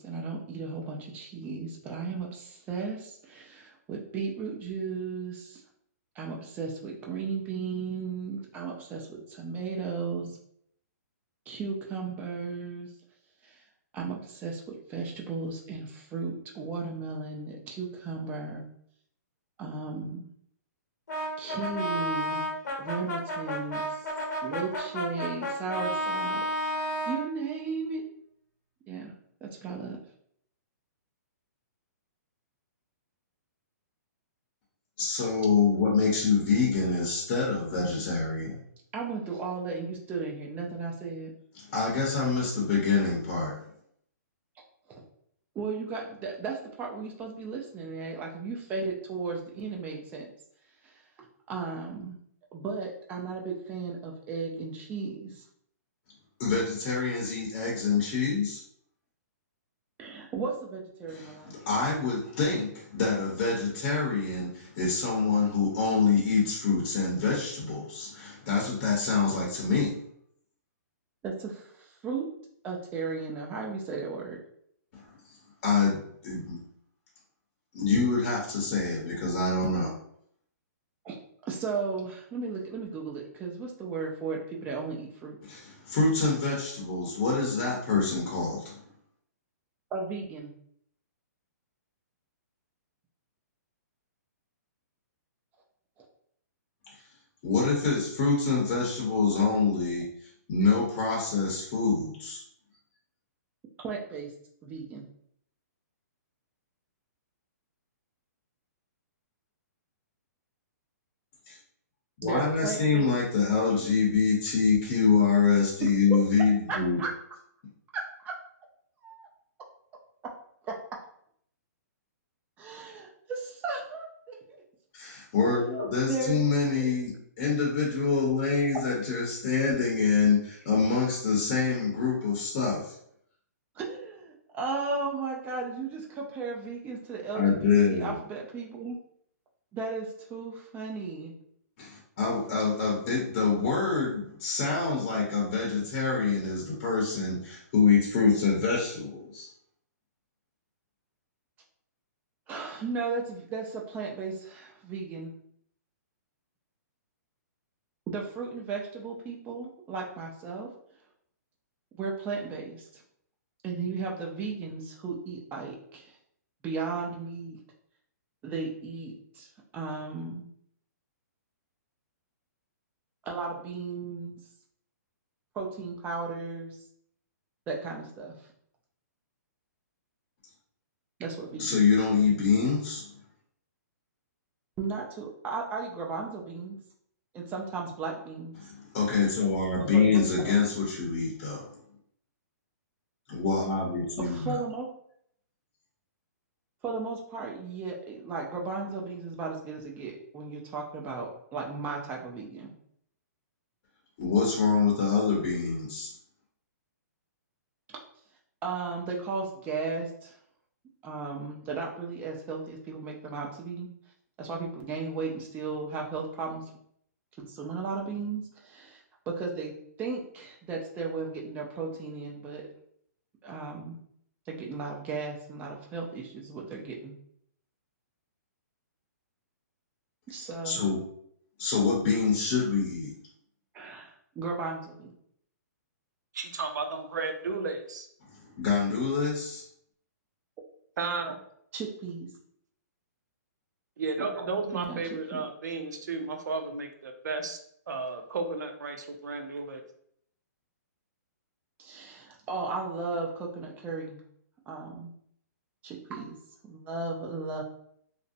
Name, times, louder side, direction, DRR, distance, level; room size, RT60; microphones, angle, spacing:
voice 1, 0.0-5.6 6.2-10.4 11.5-12.9 13.4-13.6 13.9-18.6 19.6-20.3 21.4-22.4 22.8-24.1 24.4-28.1 28.9-29.1 29.4-30.0 38.9-41.3 44.9-45.0 45.6-50.3 50.8-50.9 51.5-52.2 52.5-55.4 60.0-61.5 71.2-72.3 72.6-74.4 81.0-81.2 81.5-85.4 89.9-90.5 103.8-104.3 104.6-105.1 112.2-113.2 115.8-115.9 116.7-117.1 118.2-118.3 119.0-119.3 120.6-120.7 122.6-124.4 126.0-126.4 126.8-126.9 133.8-139.0 139.7-141.3 152.5-155.3 158.1-160.7 162.0-163.0 163.6-166.1 166.6-167.6 168.4-169.5 169.7-170.5 173.2-174.4 175.5-176.8 177.7-178.3 181.2-181.8 184.8-186.8 187.3-188.6 189.9-190.5 194.2-194.9 196.8-202.7 207.9-208.0 208.6-210.3 211.0-213.9 214.4-216.7 217.4-219.0 219.3-219.7 220.0-222.7 223.4-224.0 224.5-227.2 230.3-230.9 233.7-235.1 241.7-242.3 244.7-245.0 245.3-245.4 251.8-254.2 254.7-255.1 255.8-256.4 256.6-257.6, right 4 dB, 15° right, -1 dB, 0.4 m, -35 dB
Brass instrument, 21.1-27.2, equal, 85° left, 0.9 m, -32 dB
voice 2, 35.0-38.6 41.7-43.5 56.4-58.6 61.1-69.9 75.6-76.6 77.7-79.9 85.4-88.7 97.4-100.1 100.5-102.4 111.5-111.6 112.2-117.0 124.9-132.9 137.3-138.2 141.8-149.5 181.6-183.1 188.9-191.6 193.3-194.6 204.2-206.1 230.6-231.0 231.6-233.1 238.6-239.6, left 5 dB, 40° left, -3 dB, 0.7 m, -26 dB
voice 3, 236.3-238.1 241.0-241.4 244.0-247.6 247.9-249.8, right 3 dB, 80° right, 5 dB, 0.5 m, -33 dB
2.5 x 2.0 x 2.5 m, 0.68 s
hypercardioid pair, 145°, 9 cm